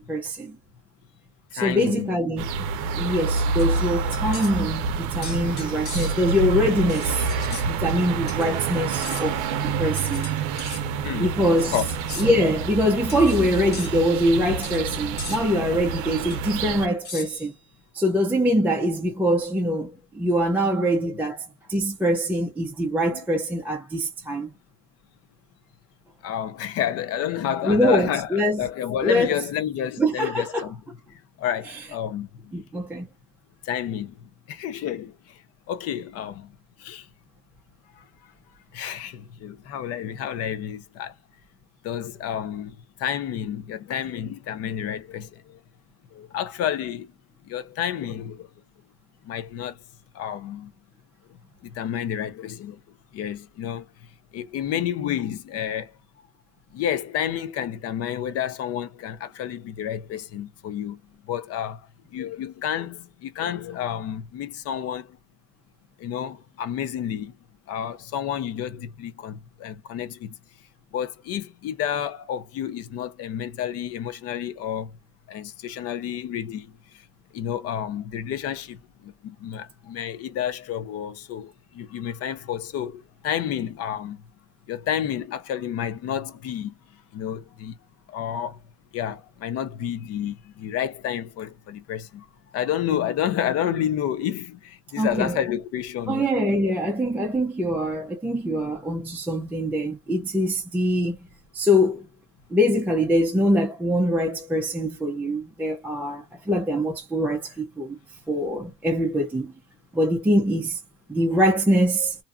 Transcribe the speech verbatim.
person. So Timing. basically, yes, does your timing determine the rightness? Does your readiness determine the rightness of the person? Hmm. Huh. Because yeah, because before you were ready, there was a right person. Now you are ready, there's a different right person. So does it mean that it's because you know you are now ready that this person is the right person at this time? Um, I don't I don't know how to You know what? answer. Let's Okay, but let me just let's let me just let me just come. All right. Um, okay. timing. Okay. Um, just how will I even- how will I even start? Does um timing your timing determine the right person? Actually, your timing might not um determine the right person. Yes, you know, in, in many ways, uh, yes, timing can determine whether someone can actually be the right person for you. But uh, you you can't you can't um meet someone, you know, amazingly, uh, someone you just deeply con- uh, connect with. But if either of you is not uh, mentally, emotionally, or uh, situationally ready, you know, um, the relationship m- m- may either struggle or so you, you may find fault. So timing, um, your timing actually might not be, you know, the or yeah, might not be the the right time for for the person. I don't know. I don't. I don't really know if this has Okay. answered the question. Oh Oh. yeah, yeah, yeah. I think I think you are I think you are onto something there. It is the so basically there is no like one right person for you. There are I feel like there are multiple right people for everybody. But the thing is the rightness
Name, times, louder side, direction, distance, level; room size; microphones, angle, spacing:
voice 1, 0.1-0.6 1.5-2.5 2.9-7.3 7.7-10.4 11.1-11.8 12.2-17.5 17.9-19.9 20.1-24.5 27.6-28.6 29.0-29.4 30.0-30.7 31.7-31.8 32.5-33.1 95.0-95.4 96.1-101.2 101.5-102.1 102.5-108.0 108.3-109.5 109.9-110.8 111.1-112.2, equal, 5° right, 0.5 m, -23 dB
voice 2, 1.5-2.1 7.5-7.6 9.5-9.9 10.1-10.2 10.5-11.3 11.7-12.2 23.1-23.2 26.2-30.8 31.1-32.5 33.6-36.5 36.8-37.1 37.9-38.3 38.7-41.1 41.8-45.6 46.1-47.1 47.4-48.5 49.2-49.8 50.1-50.7 51.6-52.8 53.1-53.9 54.3-55.9 56.7-61.0 61.3-65.2 66.0-67.3 67.7-70.3 70.9-75.0 75.3-77.1 77.3-84.2 84.7-87.8 88.1-88.6 88.9-92.3 92.5-96.3 96.6-96.7, left 10 dB, 50° left, 0.6 m, -30 dB
sound 1, 2.4-16.9, right 5 dB, 65° right, 0.6 m, -27 dB
sound 2, 3.6-4.6 5.2-6.3 6.9-7.7 8.3-8.5 9.0-9.4 10.0-10.8 11.6-12.3 13.1-13.4 13.7-14.0 14.6-14.8 15.2-15.4 16.3-16.4 17.1-17.5, left 4 dB, 30° left, 1.2 m, -38 dB
2.6 x 2.3 x 2.3 m
cardioid pair, 135°, 32 cm